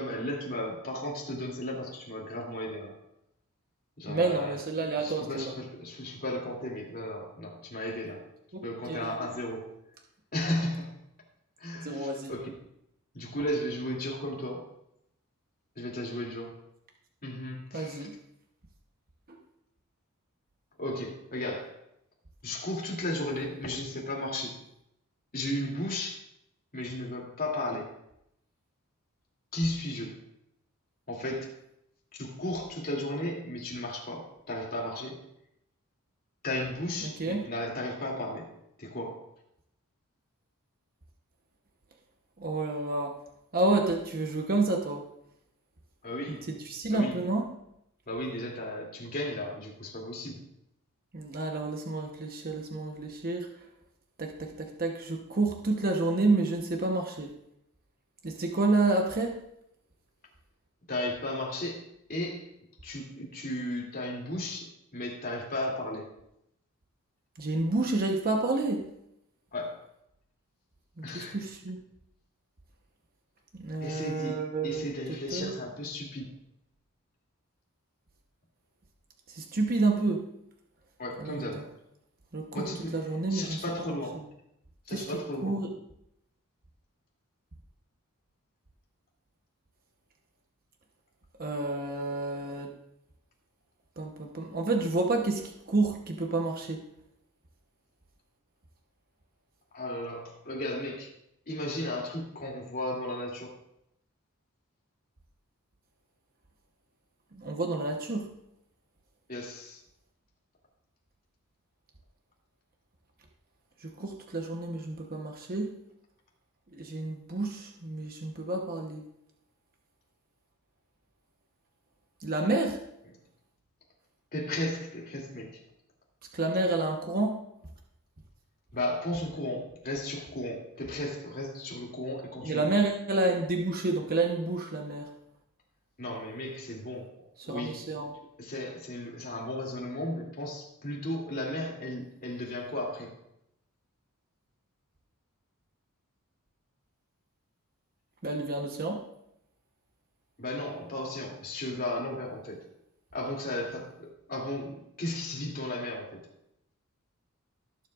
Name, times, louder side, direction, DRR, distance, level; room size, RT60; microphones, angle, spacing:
voice 1, 0.0-3.0 4.0-4.6 5.0-8.3 8.6-9.7 10.3-10.9 11.6-12.5 13.1-14.6 15.8-16.5 17.2-18.0 20.8-21.7 22.4-24.6 25.3-26.2 26.7-27.9 29.5-30.2 31.1-31.5 32.1-35.3 36.4-38.5 38.8-39.3 46.0-46.5 46.9-47.1 48.1-50.4 60.9-61.8 62.1-62.5 62.8-66.1 69.5-69.8 71.0-71.4 73.8-76.3 81.0-81.7 82.5-84.2 84.9-85.6 99.7-101.1 101.5-103.5 109.3-109.8 124.3-125.6 128.7-132.7 136.0-137.1 137.4-137.8 138.4-143.1 150.4-152.6 153.1-156.2, left 1 dB, 45° left, -2 dB, 2.7 m, -35 dB
voice 2, 4.1-5.5 8.5-9.1 11.8-12.3 17.7-18.1 37.0-37.5 42.4-43.1 43.5-45.0 46.3-47.5 51.1-53.5 54.2-57.3 58.2-59.3 67.4-68.9 71.1-71.8 73.5-74.9 75.3-75.5 79.3-80.2 81.2-81.4 82.3-82.7 82.9-83.9 84.9-85.0 85.4-85.7 91.4-92.7 94.0-96.8 107.3-108.3 114.0-115.7 116.7-119.0 122.2-122.8 126.3-127.4 132.4-135.1 137.5-138.1 148.2-149.0, right 2 dB, 45° right, 2 dB, 1.0 m, -29 dB
17.5 x 7.4 x 2.4 m, 0.78 s
head